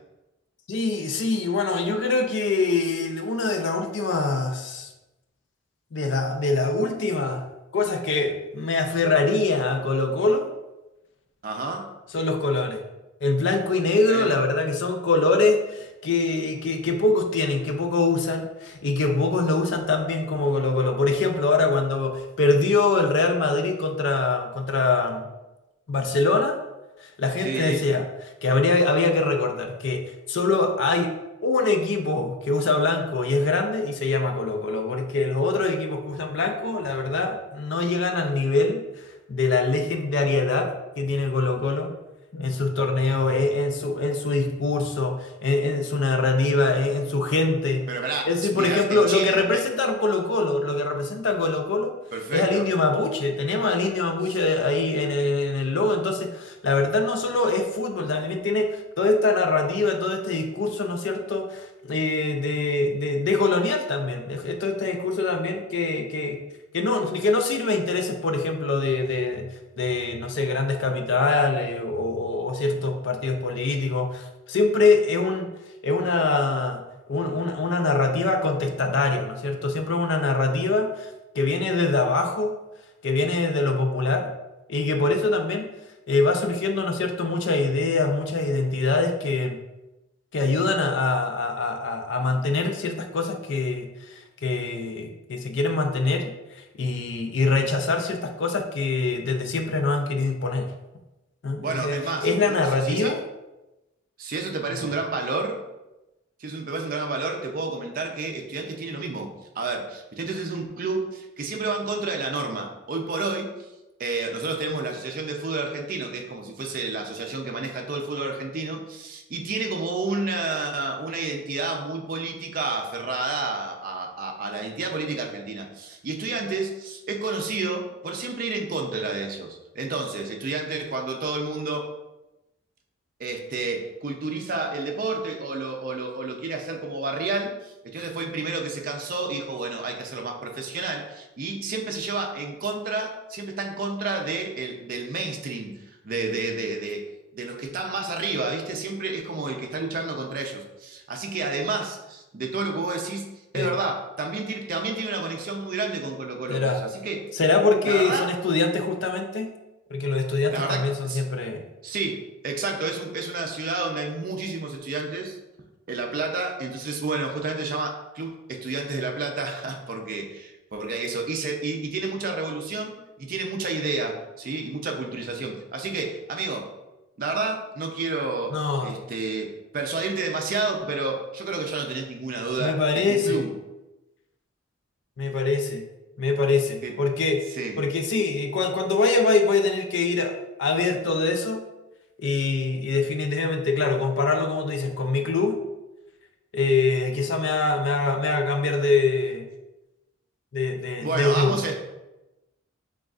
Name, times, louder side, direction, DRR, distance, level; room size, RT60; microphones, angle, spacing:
voice 1, 0.7-4.9 5.9-7.5 7.7-10.5 12.1-12.8 13.2-25.3 25.9-26.6 27.0-28.0 28.4-30.0 30.3-31.1 31.4-41.9 42.3-47.9 48.2-52.0 52.3-66.4 66.7-69.5 69.8-75.5 75.8-76.8 77.1-81.1 81.3-82.5 83.0-84.3 84.7-85.7 86.1-89.6 90.3-94.1 94.4-96.3 96.8-100.7 101.4-103.2 104.7-104.9 153.5-153.7 156.5-156.8 157.3-159.5 159.9-161.6 178.5-178.9 182.6-183.4 185.2-185.8 186.2-187.4 187.8-191.6 192.2-195.6 196.5-199.5 200.5-201.6, left 3 dB, 65° left, 5 dB, 0.4 m, -24 dB
voice 2, 11.4-11.9 14.0-14.4 27.4-27.8 47.9-49.6 52.1-52.7 54.2-54.4 101.6-102.6 102.8-103.2 104.2-105.6 106.4-113.7 114.0-131.8 133.2-147.0 147.3-153.3 153.5-157.3 157.8-158.3 160.5-161.2 161.8-165.4 165.9-176.7 177.2-182.8 183.1-183.5 186.8-186.9 187.5-187.8 201.0-201.8, right 3 dB, 45° right, 3 dB, 0.5 m, -30 dB
6.2 x 2.4 x 2.4 m, 0.99 s
head